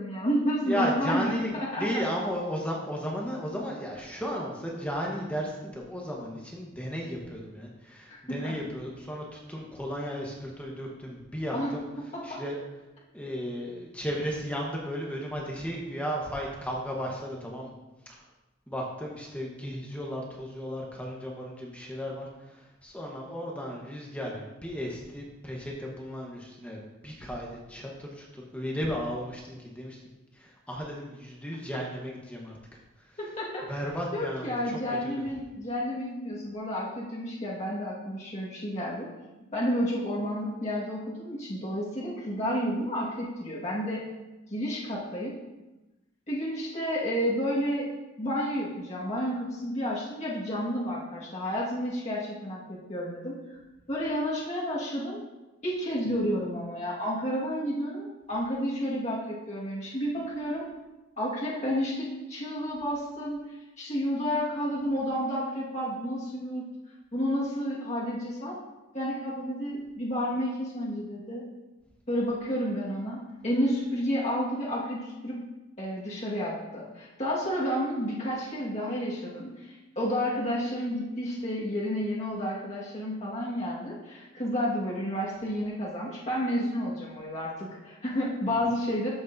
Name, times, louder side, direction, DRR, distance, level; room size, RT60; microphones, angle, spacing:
voice 1, 0.0-2.0 8.3-8.5 11.5-11.7 12.3-12.4 33.2-33.6 34.1-39.1 39.5-44.0 44.5-45.3 46.3-47.9 48.2-53.6 53.9-55.2 55.6-60.6 61.2-63.4 63.8-66.6 67.1-68.6 68.9-71.4 72.1-75.4 75.8-89.1, equal, 35° left, -6 dB, 1.6 m, -31 dB
voice 2, 0.6-1.5 1.8-11.9 12.2-12.6 13.1-17.7 18.1-18.2 18.7-30.0 30.3-33.2 33.7-35.2, equal, 5° left, -2 dB, 1.1 m, -35 dB
13.5 x 6.5 x 2.6 m, 1.1 s
head